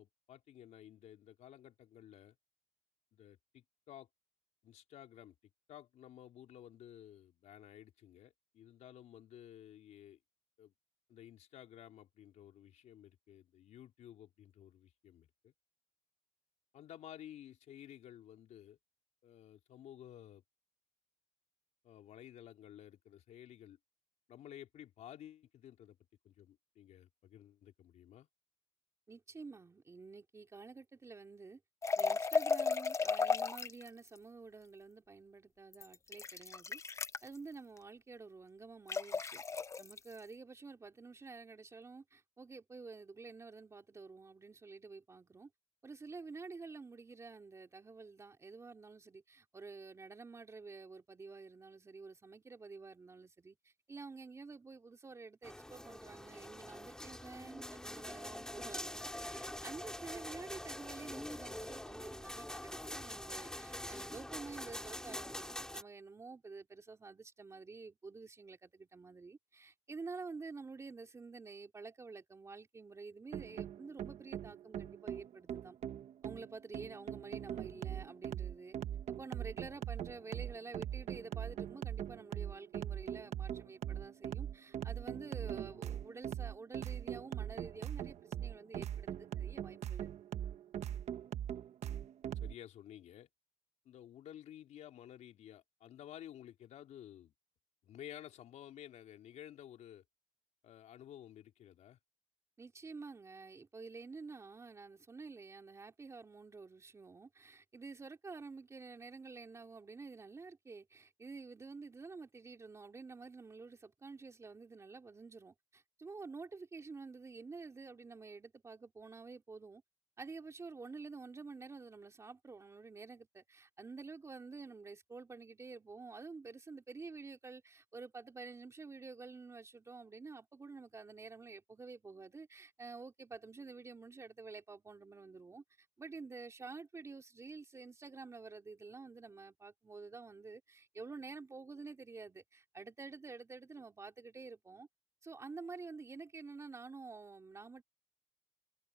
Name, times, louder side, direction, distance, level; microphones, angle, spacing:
voice 1, 0.0-2.4 3.1-4.1 4.6-5.4 5.7-10.2 10.6-10.7 11.1-15.5 16.7-18.8 19.2-20.4 21.8-23.8 24.3-26.0 26.2-28.3 92.4-93.3 93.8-97.3 97.8-100.0 100.6-102.0, left 11 dB, 75° left, 4.0 m, -54 dB
voice 2, 29.1-31.6 32.0-36.8 37.2-39.4 39.8-45.5 45.8-75.8 76.2-78.8 79.1-90.1 102.6-119.8 120.2-135.6 136.0-144.9 145.2-147.8, right 4 dB, 25° right, 3.7 m, -50 dB
sound 1, 31.8-33.9 35.7-37.3 38.9-40.0, left 4 dB, 25° left, 0.8 m, -34 dB
sound 2, 55.4-65.8, left 1 dB, 5° left, 2.6 m, -45 dB
sound 3, 73.3-92.5, right 10 dB, 65° right, 1.5 m, -41 dB
cardioid pair, 150°, 12 cm